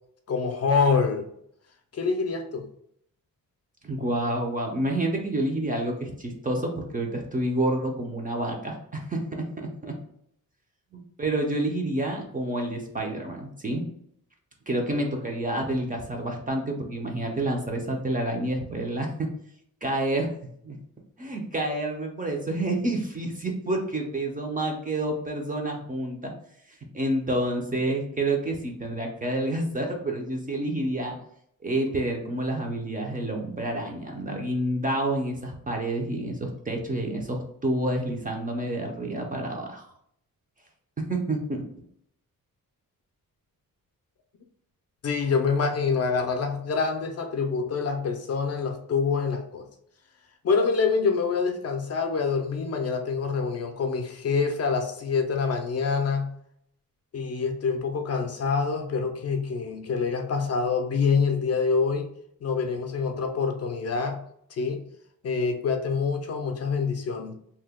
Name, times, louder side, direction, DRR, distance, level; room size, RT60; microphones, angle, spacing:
voice 1, 0.3-1.3 1.9-2.7 45.0-49.6 50.4-56.3 57.1-62.1 62.4-64.2 64.6-64.8 65.2-67.3, left 5 dB, 45° left, 5 dB, 0.4 m, -26 dB
voice 2, 3.8-10.0 10.9-13.8 14.7-19.3 19.8-20.3 20.6-20.8 21.2-26.3 26.9-31.2 31.6-39.8 41.0-41.6, right 1 dB, 25° right, 1 dB, 0.4 m, -29 dB
2.7 x 2.1 x 3.4 m, 0.70 s
wide cardioid pair, 165°, 35 cm